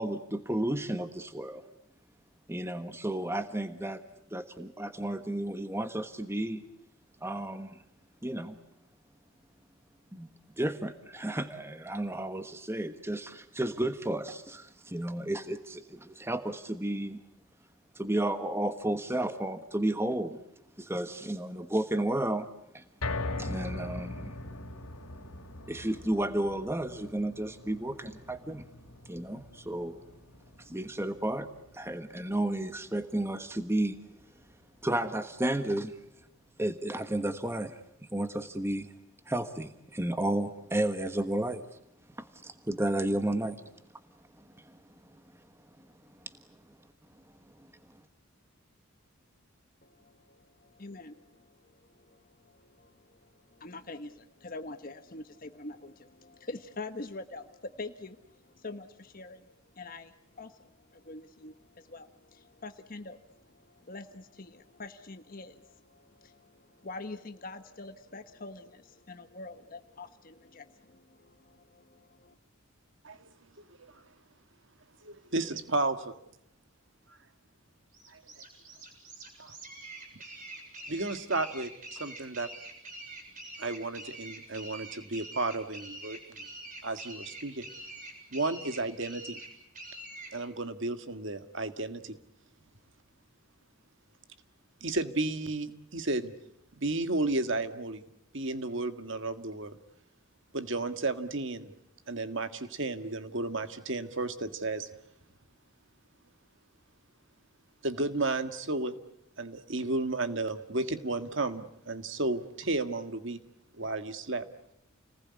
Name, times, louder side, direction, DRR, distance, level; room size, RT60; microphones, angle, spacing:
voice 1, 0.0-1.6 2.5-4.0 4.3-6.6 7.2-7.8 8.2-8.5 10.1-10.3 10.6-17.2 17.9-20.4 20.8-22.5 22.7-22.8 23.4-24.3 25.7-28.6 29.1-30.0 30.7-31.5 31.7-34.0 34.8-35.9 36.6-37.8 38.1-38.9 39.3-41.6 42.2-43.6 44.7-44.8, right 1 dB, 10° right, 9 dB, 1.3 m, -32 dB
sound 1, 23.0-35.3 35.7-35.8 36.2-36.3, left 2 dB, 85° left, 2.8 m, -42 dB
voice 2, 49.8-72.3, left 2 dB, 40° left, 8 dB, 1.2 m, -45 dB
voice 3, 75.0-76.2 78.1-78.2 79.4-79.6 80.9-82.5 83.6-86.5 86.8-87.7 88.3-89.4 90.3-92.2 94.8-96.3 96.8-98.0 98.3-99.8 100.5-101.7 102.1-104.9 107.8-108.9 109.4-113.4 113.8-114.4, right 2 dB, 55° right, 10 dB, 1.8 m, -33 dB
sound 2, 77.9-90.3, right 2 dB, 40° right, 7.0 m, -45 dB
30.0 x 19.5 x 9.7 m, 0.80 s
head